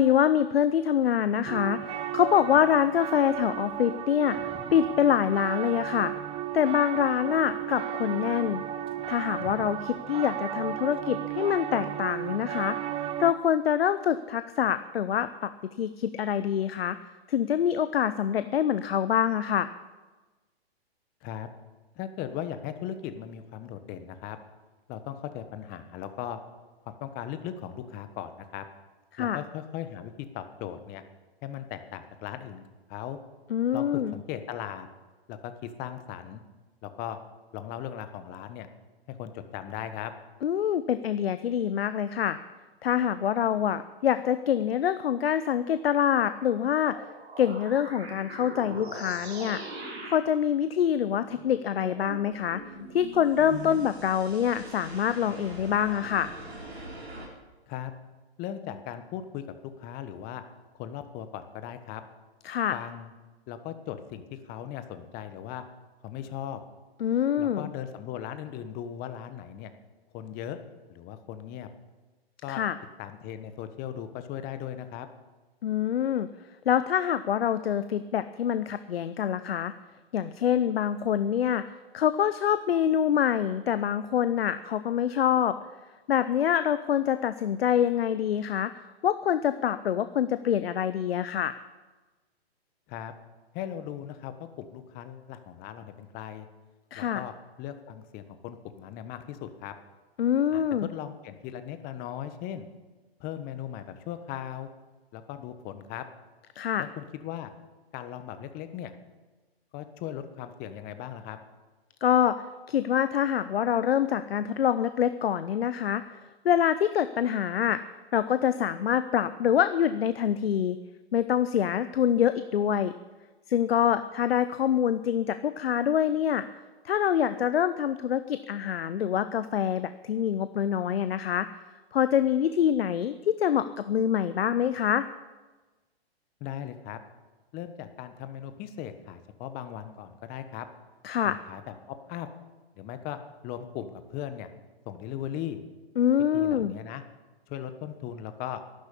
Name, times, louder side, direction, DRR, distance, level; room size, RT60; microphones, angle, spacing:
voice 1, 0.0-6.1 6.5-8.6 9.1-15.5 15.8-17.0 17.3-19.7 29.1-29.4 33.5-34.1 40.4-42.4 42.8-47.0 47.4-49.6 50.0-52.6 52.9-56.3 62.4-62.7 67.0-67.7 72.5-72.7 75.6-76.3 76.7-79.7 80.1-85.6 86.1-91.6 96.9-97.2 100.2-100.9 106.6-106.9 112.0-117.8 118.1-120.8 121.1-122.9 123.5-126.5 126.8-131.5 131.9-135.1 141.0-141.4 146.0-146.7, left 9 dB, 70° left, 12 dB, 0.7 m, -25 dB
sound 1, 1.4-13.3, right 10 dB, 20° right, 0.7 m, -34 dB
voice 2, 21.9-24.4 24.9-26.4 26.8-28.6 29.2-31.0 31.4-33.2 33.7-34.9 35.3-36.4 36.8-37.2 37.5-38.7 39.1-40.1 57.7-57.9 58.4-59.4 59.8-60.4 60.7-62.0 62.7-63.1 63.5-65.6 66.0-66.6 67.4-69.7 70.1-70.6 70.9-71.7 72.4-72.6 73.0-75.1 92.9-93.1 93.5-96.5 97.0-99.7 100.5-100.6 100.9-102.7 103.2-104.7 105.1-106.0 106.8-107.5 107.9-108.9 109.7-111.4 136.4-137.0 137.5-140.7 141.2-142.3 142.8-143.2 143.4-144.5 144.8-145.6 146.3-147.0 147.5-148.6, left 10 dB, 30° left, 10 dB, 1.3 m, -38 dB
sound 2, 46.8-57.3, right 1 dB, 80° right, 4.0 m, -42 dB
12.0 x 11.0 x 8.4 m, 1.2 s
hypercardioid pair, 120°, 31 cm